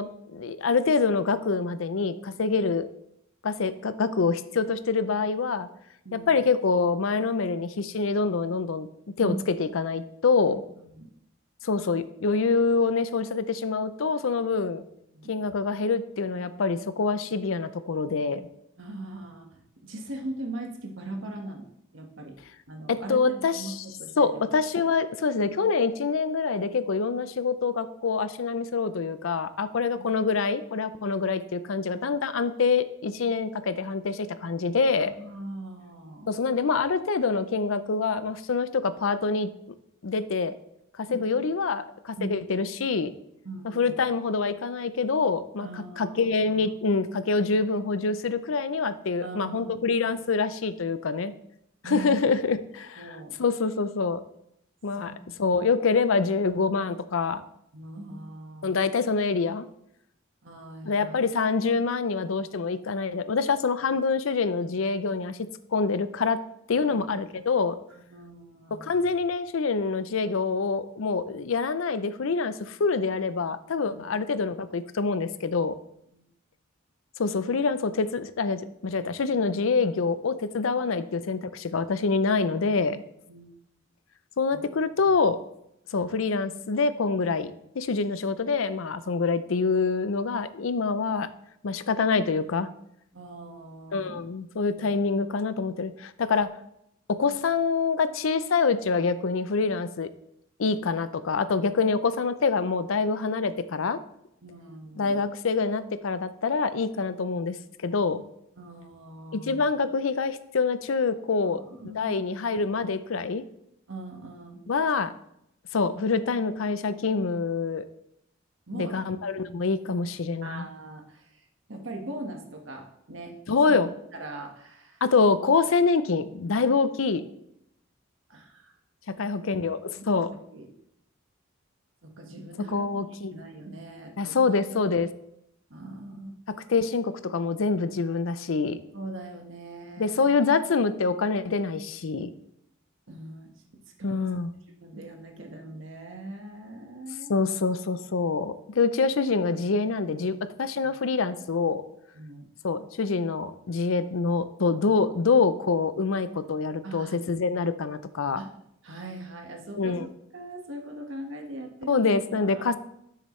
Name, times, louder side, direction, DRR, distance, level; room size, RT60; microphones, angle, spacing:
voice 1, 0.0-2.9 3.4-5.7 6.1-8.9 9.2-10.6 11.6-14.8 15.3-18.5 22.9-23.6 24.2-35.1 36.3-39.5 40.0-40.6 41.0-43.1 43.7-45.7 46.0-51.3 51.8-53.0 53.4-54.2 54.8-55.1 55.4-57.4 58.6-59.6 60.9-65.4 65.7-66.4 66.7-67.8 68.8-75.7 77.2-83.0 84.4-85.4 85.9-91.3 91.6-92.7 93.9-96.5 97.2-100.1 100.6-104.0 105.0-107.6 107.8-108.2 109.4-111.6 111.9-113.4 114.7-115.1 115.7-117.8 118.7-120.7 123.5-123.9 125.0-127.2 129.2-130.3 132.7-133.4 134.2-135.1 136.7-138.8 140.0-142.3 144.0-144.5 147.3-151.8 152.6-158.4 159.8-160.1 161.9-162.8, left 4 dB, 80° left, 13 dB, 0.5 m, -26 dB
voice 2, 6.0-6.4 9.2-9.5 10.7-11.1 15.1-15.3 18.8-22.4 22.7-24.4 35.0-36.3 41.1-41.3 42.2-42.4 43.4-43.9 45.6-46.6 49.2-50.2 51.8-52.2 53.0-53.4 54.9-55.1 57.7-58.8 60.4-61.2 66.7-67.3 67.9-68.9 73.9-74.0 76.1-76.3 83.3-83.6 84.5-84.7 93.1-94.2 94.8-94.9 104.4-105.2 108.6-109.7 111.4-112.2 113.9-114.6 118.7-119.0 119.5-119.6 120.4-123.4 123.6-123.8 124.1-125.0 128.3-128.7 129.1-129.3 130.0-130.1 130.5-130.7 132.0-134.4 135.7-136.3 138.9-140.3 143.1-143.5 144.0-144.2 144.8-147.3 152.1-152.5 156.8-157.2 158.3-158.5 158.8-160.1 160.3-162.8, right 2 dB, 70° right, 2 dB, 1.5 m, -40 dB
11.5 x 6.5 x 3.2 m, 0.77 s
head